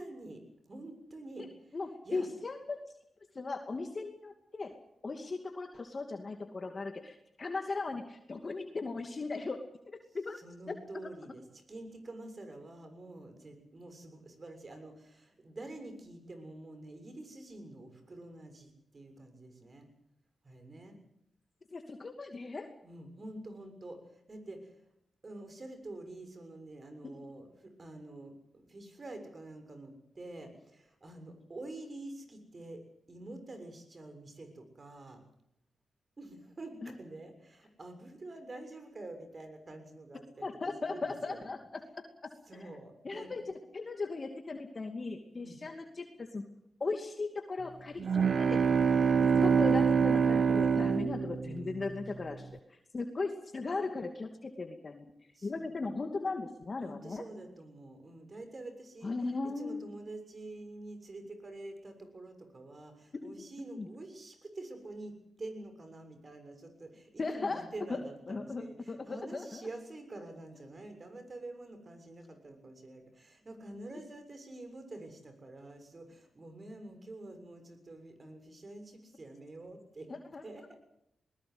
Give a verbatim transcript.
に本当にもうフィッシュ&チップスはお店によって美味しいところとそうじゃないところがあるけど、ティカマサラはねどこに行っても美味しいんだよって言ってその通りです。チキンティッカマサラはもうぜもうすご素晴らしい。あの誰に聞いてももうねイギリス人のお袋の味っていう感じですね。あれね。いやそこまでうん、本当本当。だって、うん、おっしゃる通り、そのね、あの、ふあの、フィッシュフライとかなんかのって、あの、オイリーすぎて胃もたれしちゃう店とか、なんかね、油は大丈夫かよみたいな感じのがあったりとかするんですよ。そう。やっぱりじゃあ彼女が言ってたみたいにフィッシュ&チップスの美味しいところをカリッと見てすごくラストな感じでダメなとか全然ダメだからってすっごい差があるから気をつけてみたいに言われても本当なんですね、あれは本当ね。そうだと思う。うん、大体私、いつも友達に連れてかれたところとかは、美味しいの、美味しくてそこに行ってんのかなみたいな、ちょっといつもハテナだったんですよ。話しやすいからなんじゃないあんまり食べ物関心なかったのかもしれないけど、でも必ず私、胃もたれしたから、そう、ごめん、もう今日はもうちょっとあのフィッシュチップスやめようって言って。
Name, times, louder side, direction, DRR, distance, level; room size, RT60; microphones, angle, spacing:
voice 1, 0.0-2.3 10.1-19.9 20.4-21.0 22.8-24.8 25.2-35.2 36.2-41.5 41.8-41.9 42.5-43.5 45.4-45.6 55.3-55.8 56.8-80.1 80.4-80.8, right 2 dB, 45° right, 8 dB, 6.8 m, -47 dB
voice 2, 1.7-2.8 3.3-4.7 5.0-9.6 10.1-10.4 10.7-10.8 21.7-22.7 36.8-36.9 40.4-41.6 42.6-42.7 43.0-43.4 43.7-46.4 46.8-48.6 49.4-55.1 55.4-57.2 59.0-59.8 63.2-63.3 63.8-63.9 67.2-67.7 68.3-69.7 80.3-80.4, left 3 dB, 45° left, 5 dB, 2.4 m, -37 dB
sound 1, 48.0-52.0, right 6 dB, 60° right, 0.8 m, -26 dB
20.5 x 19.5 x 8.0 m, 0.78 s
supercardioid pair, 45°, 0 cm